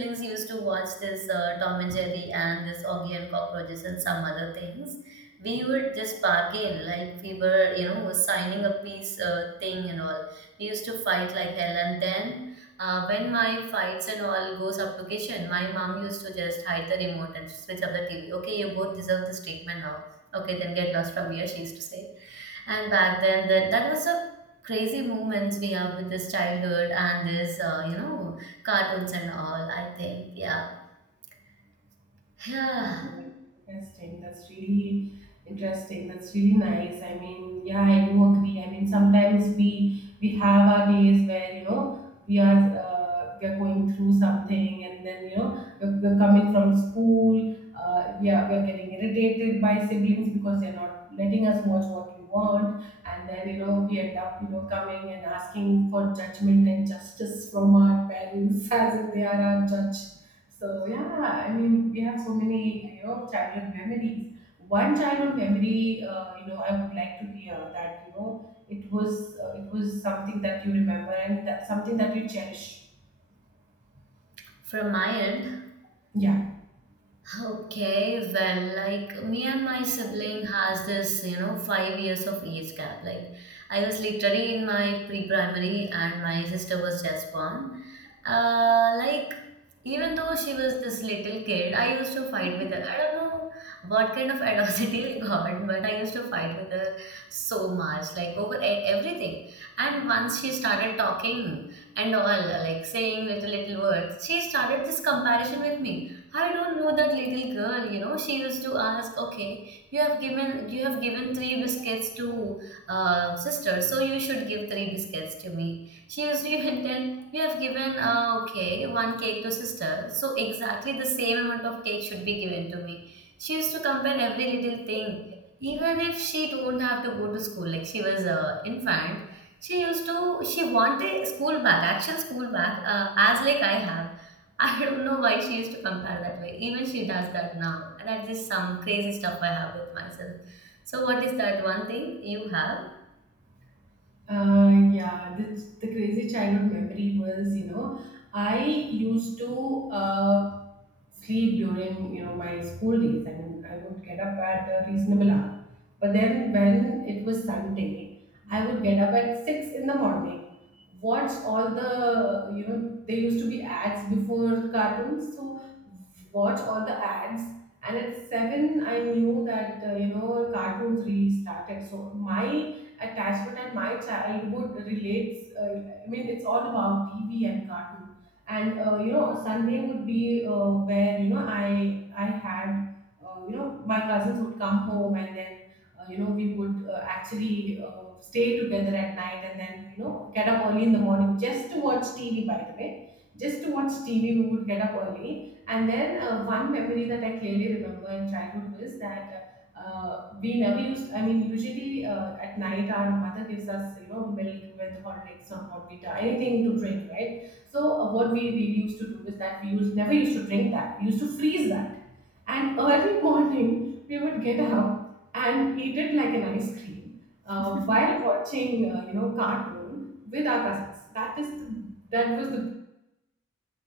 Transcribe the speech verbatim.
siblings used to watch this uh, Tom and Jerry and this Augie and Cockroaches and some other things, we would just bargain like we were, you know, signing a peace uh, thing and all. We used to fight like hell, and then uh, when my fights and all goes up to kitchen, my mom used to just hide the remote and switch off the T V. Okay, you both deserve this treatment now. Okay, then get lost from here, she used to say. And back then, that that was a crazy moments we have with this childhood and this, uh, you know, cartoons and all. I think, yeah, yeah. Interesting. That's really interesting. That's really nice. I mean, yeah, I do agree. I mean, sometimes we we have our days where you know we are uh, we are going through something, and then you know we're, we're coming from school. Uh, we are we are getting irritated by siblings because they're not letting us watch what we want, and then you know we end up you know coming and asking for judgment and justice from our parents as if they are our judge. So yeah, I mean, we have so many, you know, childhood memories. One childhood memory, uh, you know, I would like to hear that, you know, it was uh, it was something that you remember and that something that you cherish. From my end, Yeah. okay, well, like me and my sibling has this, you know, five years of age gap. Like I was literally in my pre-primary and my sister was just born. Uh, like even though she was this little kid, I used to fight with her. I don't know what kind of atrocity I got, but I used to fight with her so much, like over e- everything. And once she started talking and all, like saying little little words, she started this comparison with me. I don't know that little girl, you know. She used to ask, okay, you have given you have given three biscuits to uh, sister, so you should give three biscuits to me. She used to even tell, you have given uh, okay one cake to sister, so exactly the same amount of cake should be given to me. She used to compare every little thing, even if she don't have to go to school. Like she was a infant, she used to she wanted school bag, actual school bag, uh, as like I have. I don't know why she used to compare that way. Even she does that now. And that is some crazy stuff I have with myself. So what is that one thing you have? Uh, yeah, the, the crazy childhood memory was, you know, I used to uh, sleep during, you know, my school days. I mean, I would get up at a reasonable hour. But then when it was Sunday, I would get up at six in the morning, watch all the, you know, there used to be ads before cartoons. So watch all the ads, and at seven I knew that uh, you know cartoons really started. So my attachment and my childhood relates, uh, I mean, it's all about TV and cartoon. And uh, you know Sunday would be uh, where you know i i had uh, you know my cousins would come home, and then uh, you know we would uh, actually uh, stay together at night, and then you know get up early in the morning just to watch TV, by the way. Just to watch TV we would get up early. And then uh, one memory that I clearly remember in childhood was that uh, we never used, I mean, usually uh, at night our mother gives us, you know, milk with Horlicks or Horvita, anything to drink, right? So uh, what we really used to do is that we used, never used to drink that. We used to freeze that. And early morning, we would get up and eat it like an ice cream uh, while watching, uh, you know, cartoon with our cousins. That is, the, that was the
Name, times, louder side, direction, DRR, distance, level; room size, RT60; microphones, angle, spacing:
voice 1, 0.0-20.0 20.3-24.3 24.6-30.7 32.4-33.1 74.7-75.7 77.3-89.4 89.8-125.3 125.6-134.1 134.6-140.4 140.9-142.9 217.7-218.0, right 3 dB, 60° right, 5 dB, 1.3 m, -28 dB
voice 2, 32.8-33.3 33.7-35.1 35.5-42.0 42.3-60.1 60.6-64.2 64.6-68.4 68.7-72.8 76.1-76.5 80.2-80.3 144.3-150.6 151.2-155.6 156.0-158.1 158.4-160.4 160.9-167.5 167.8-178.1 178.5-182.8 183.2-185.6 186.0-193.0 193.3-199.5 199.7-211.9 212.5-215.0 215.3-217.1 217.4-222.7, right 1 dB, 40° right, 2 dB, 1.1 m, -26 dB
12.5 x 8.5 x 2.3 m, 0.86 s
head